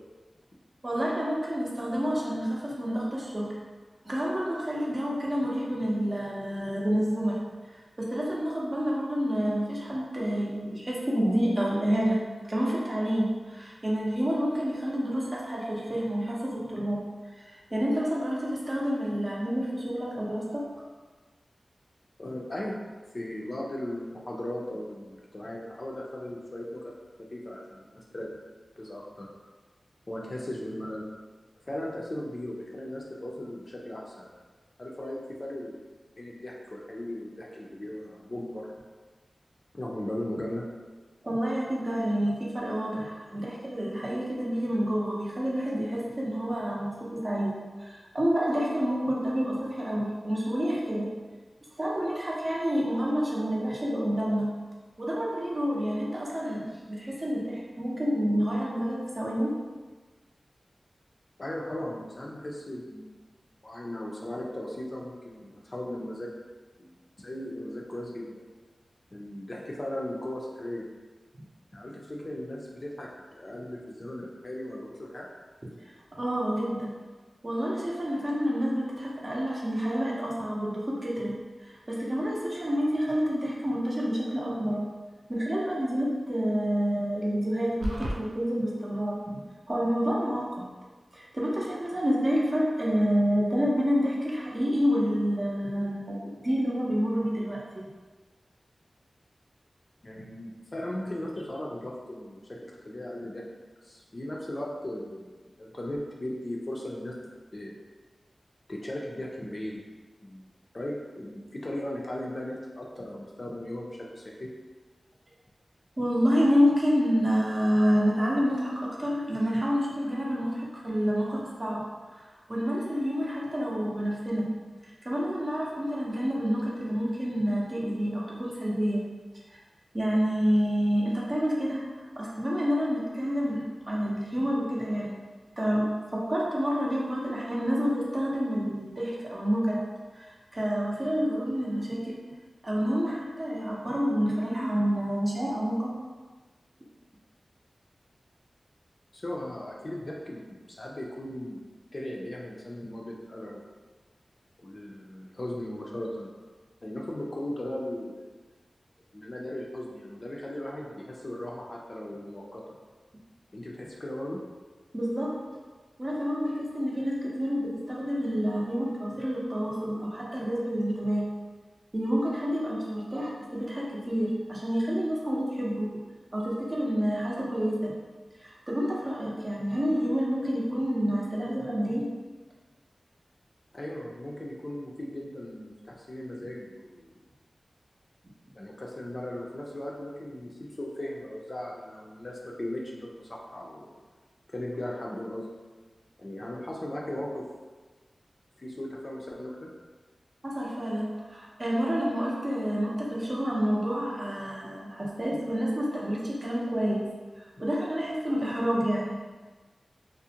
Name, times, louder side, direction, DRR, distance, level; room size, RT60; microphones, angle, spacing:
voice 1, 0.8-3.5 4.0-7.4 8.0-12.2 12.5-17.1 17.3-20.6 41.2-47.5 47.8-51.1 51.8-54.5 55.0-59.5 71.3-71.4 76.1-76.9 77.4-81.3 81.6-84.9 85.3-89.4 89.7-90.7 91.1-97.9 116.0-121.8 122.5-124.5 125.0-129.0 129.9-131.9 132.2-135.2 135.6-139.8 140.1-142.2 142.6-145.9 164.9-165.3 166.0-171.2 171.9-175.9 176.3-177.9 178.4-182.1 200.4-207.0 207.4-209.2, equal, 40° right, -4 dB, 0.6 m, -28 dB
voice 2, 22.2-22.7 23.1-26.9 27.3-28.3 28.8-29.3 30.1-31.0 31.7-34.3 34.8-35.7 36.2-38.7 39.7-40.6 61.4-63.1 63.6-66.3 66.8-68.4 69.1-70.9 71.7-75.3 100.0-103.4 103.8-107.1 107.5-107.8 108.7-109.8 110.2-110.4 110.7-114.5 149.1-153.6 154.6-156.3 156.8-158.2 159.1-162.6 163.5-164.4 183.7-187.2 188.5-194.0 194.5-195.5 196.2-197.4 198.6-199.7, left 1 dB, 45° left, -3 dB, 0.4 m, -37 dB
sound 1, 87.8-88.2, equal, 85° right, 0.3 m, -30 dB
2.5 x 2.1 x 2.7 m, 1.3 s
wide cardioid pair, 60°, 0 cm